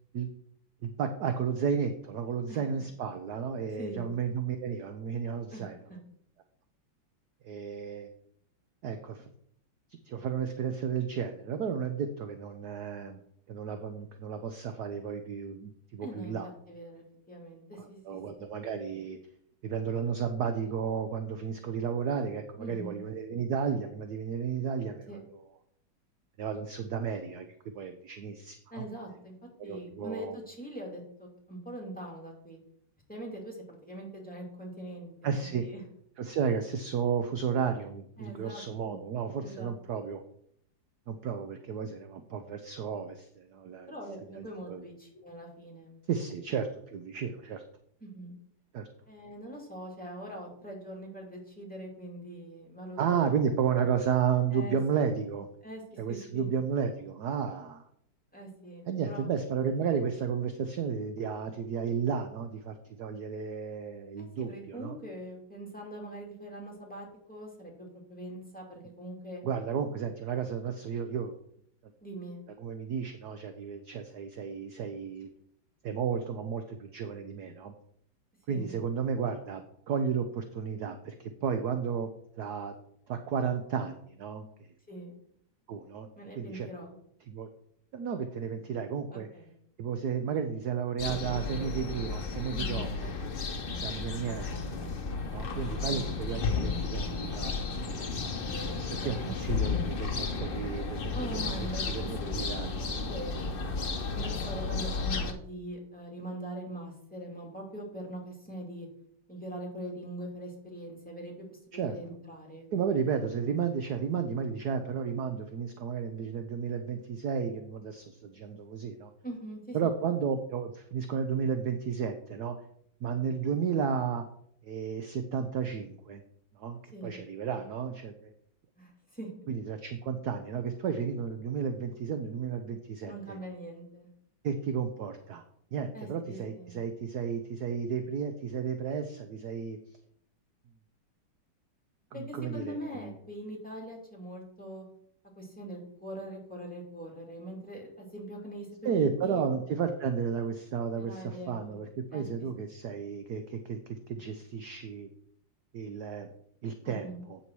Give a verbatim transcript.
Il il pa ah, con lo zainetto, no, con lo zaino in spalla, no, e ceh Sì. non mi non mi veniva non mi veniva lo zaino, no. Ehm, ecco f ti ti devo fare un'esperienza del genere, però non è detto che non che non la po che non la possa fare poi più tipo Eh più no, in là. infatti è vero, effettivamente, sì, sì, Quando quando sì. magari mi prendo l'anno sabbatico, quando finisco di lavorare, che ecco magari Mh-mh. voglio venire in Italia, prima di venire in Italia me ne Sì. vado me ne vado in Sud America, che qui poi è vicinissimo, no, Esatto, vado infatti quando hai detto tipo Cile ho detto: "È un po' lontano da qui." Effettivamente tu sei praticamente già nel continente, Eh sì, quindi considera che è stesso fuso orario, g grosso Esatto, modo, no, forse non esatto. proprio non proprio perché poi se ne va un po' verso ovest, no, da Però vabbè, comunque è molto vicino alla fine. Sì, sì, certo, è più vicino, certo. Mh-mh. Certo. Eh, non lo so, ceh ora ho tre giorni per decidere, quindi Ah, quindi è valuterò. proprio una cosa un Eh dubbio sì. amletico. Eh sì, C'hai sì, questo sì. dubbio amletico. Ah. Eh sì, E niente, però beh, spero che magari questa conversazione ti dia ti dia il là, no, di farti togliere Eh il sì, perché dubbio, no? comunque pensando magari di fare l'anno sabbatico sarei più propensa, perché comunque Guarda, comunque senti una cosa adesso io io da Dimmi. da come mi dici, no, ceh ti ve ceh sei sei sei sei molto, ma molto più giovane di me, no, quindi Sì. secondo me guarda, cogli l'opportunità, perché poi quando tra tra quarant anni, no, che Sì. tu, no, Me ne quindi ceh pentirò. tipo no che te ne pentirai, comunque Okay. tipo se magari ti sei laureata sei mesi prima o sei mesi dopo, non cambia niente, no, quindi fai l'esperienza che ti senti di fare. Questo è un consiglio che mi permetto di Oh permetto di mamma, mi permetto di capisco, darti. comunque io stavo pensando di, ehm, rimandare il master, ma proprio per una questione di migliorare con le lingue, fare esperienze, avere più possibilità di Certo. entrare. Sì, ma poi ripeto, se rimandi ceh rimandi magari dici: "Eh, però rimando, finisco magari invece nel duemilaventisei", che mo adesso sto dicendo così, no, Mh-mh. Sì, però sì. quando io finisco nel duemilaventisette, no, ma nel duemilasettantacinque, no, che poi Sì. ci arriverà, no, ceh de Sì. quindi tra cinquant anni, no, che tu hai finito nel duemilaventisei nel Non duemilaventisette cambia niente. che ti comporta? Niente, Eh però ti sì, sei ti sì. sei ti sei ti sei reprie ti sei repressa, ti sei c Perché come secondo dire, me mhmm qui in Italia c'è molto la questione del correre, correre, correre, mentre ad esempio anche negli Stati Sì, Uniti però non ti far prendere da questa da Eh no, è vero. questo affanno, perché poi Eh sei sì, tu che sì. sei che che che che che gestisci il il Mh-mh. tempo.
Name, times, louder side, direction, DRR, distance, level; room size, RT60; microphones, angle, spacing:
voice 1, 0.8-5.8 7.4-8.1 8.8-9.3 10.1-13.2 13.5-16.5 17.8-19.2 19.6-25.2 26.4-28.8 29.6-30.3 35.2-35.7 36.2-40.2 41.1-43.9 44.3-44.8 46.1-47.6 48.7-48.9 53.0-55.5 56.0-57.9 58.9-65.0 69.4-71.3 72.6-75.3 75.8-77.7 78.5-82.1 82.4-82.7 83.1-84.4 85.7-86.1 86.4-86.7 87.3-87.5 87.9-89.3 89.8-93.1 93.8-94.8 95.3-97.7 98.8-102.7 111.7-112.0 112.7-119.1 119.7-122.6 123.0-124.3 124.6-126.2 126.5-128.3 129.5-133.4 134.4-135.4 135.7-139.8 142.1-143.2 148.8-155.1 155.7-156.3 156.6-157.4, right 7 dB, 65° right, 7 dB, 1.0 m, -33 dB
voice 2, 16.0-18.5 22.6-23.0 25.1-25.2 28.7-29.4 29.6-32.6 33.1-35.8 38.2-39.0 39.4-39.7 43.9-46.0 48.0-48.3 49.1-53.4 54.5-54.8 55.6-56.5 58.3-59.3 64.2-69.4 72.0-72.4 78.5-78.7 84.9-85.2 86.2-87.0 89.1-89.5 92.5-92.9 95.8-96.0 96.2-96.6 98.2-99.8 101.1-103.4 104.1-108.9 109.3-111.3 111.7-112.7 119.2-119.8 126.9-127.1 128.8-129.3 133.0-134.1 135.9-136.8 142.1-144.8 145.4-149.4 151.0-151.8 152.1-152.2 156.8-157.2, right 1 dB, 5° left, -2 dB, 2.2 m, -43 dB
sound 1, 91.0-105.3, left 4 dB, 70° left, 0.5 m, -33 dB
8.2 x 7.0 x 4.6 m, 0.67 s
omnidirectional pair, 2.3 m